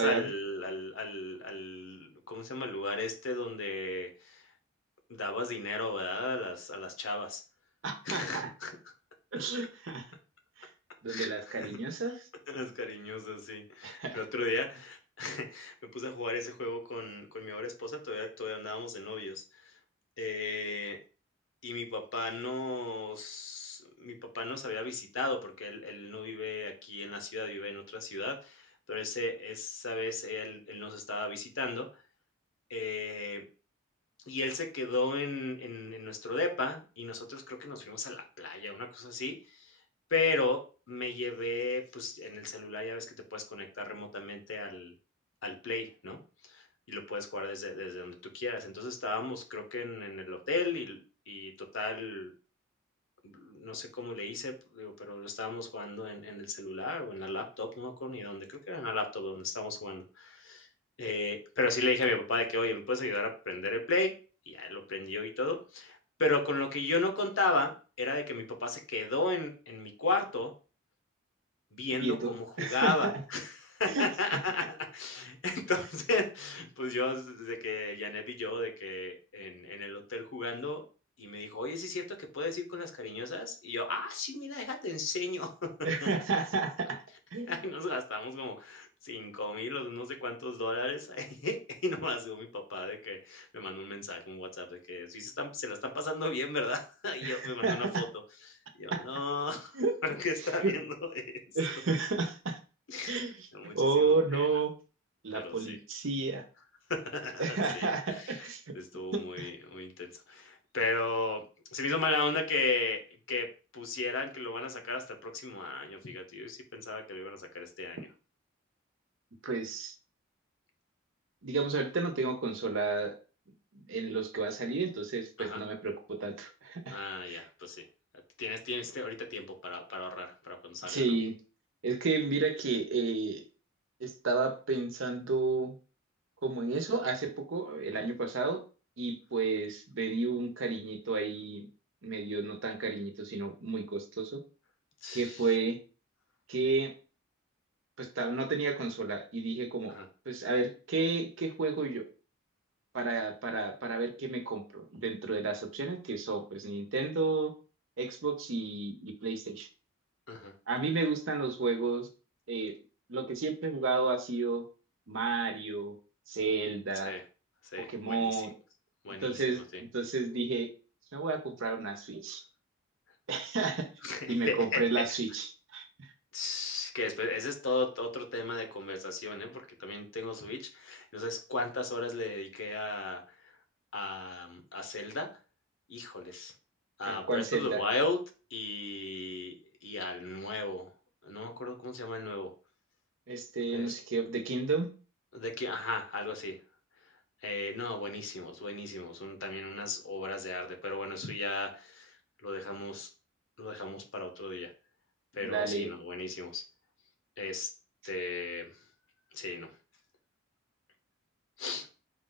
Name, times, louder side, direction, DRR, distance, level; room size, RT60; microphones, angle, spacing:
voice 1, 0.0-4.4 5.1-7.4 8.0-8.8 11.1-11.7 12.5-19.4 20.2-21.0 21.6-31.9 32.7-33.4 34.3-39.7 40.1-40.6 40.9-43.0 43.3-44.9 45.4-46.2 46.5-51.0 51.3-52.3 53.2-60.7 61.0-64.1 64.5-70.5 71.7-74.6 74.9-80.8 81.2-85.5 87.5-98.0 98.5-99.7 100.0-100.9 101.3-101.4 102.9-103.3 103.5-104.5 105.3-105.8 106.9-107.9 108.4-108.5 108.7-111.4 111.7-113.0 113.3-113.5 113.7-118.1 125.4-125.6 126.9-127.8 128.4-131.2 145.0-145.4 149.9-150.1 160.3-160.5 167.0-167.2 167.7-168.5 169.0-169.8 174.0-174.8 176.3-183.2 183.9-185.3 185.9-186.5 187.0-188.2 188.5-189.6 189.8-190.9 191.2-192.5 193.7-193.9 195.3-196.6 197.4-202.1 202.4-203.1 203.6-204.7 205.3-206.6 207.4-207.7 208.0-208.7 209.3-209.7 211.6-211.9, left 3 dB, 70° left, 5 dB, 0.9 m, -35 dB
voice 2, 7.8-8.5 9.3-10.0 10.6-10.7 11.0-12.2 13.8-14.2 72.0-72.3 72.6-73.1 73.9-74.1 85.8-87.0 87.3-87.6 97.2-98.0 98.9-99.0 99.7-100.0 100.6-100.7 101.5-102.6 103.1-103.5 103.7-104.7 105.2-106.4 107.4-108.6 109.1-109.5 119.4-119.9 121.4-123.1 123.7-127.0 127.3-127.4 130.9-131.3 131.8-133.4 134.0-135.7 136.4-138.6 139.0-141.7 142.0-144.4 145.1-145.8 146.5-146.9 148.0-150.0 150.3-152.1 152.9-157.5 158.0-159.7 160.7-162.1 162.5-162.8 163.1-164.6 165.1-166.0 166.3-167.1 167.8-168.5 169.2-170.7 171.1-172.4 173.3-173.9 174.3-176.1 187.1-187.8 193.3-194.9 205.4-205.9, right 3 dB, 70° right, 6 dB, 0.8 m, -32 dB
4.6 x 2.5 x 3.9 m, 0.35 s
head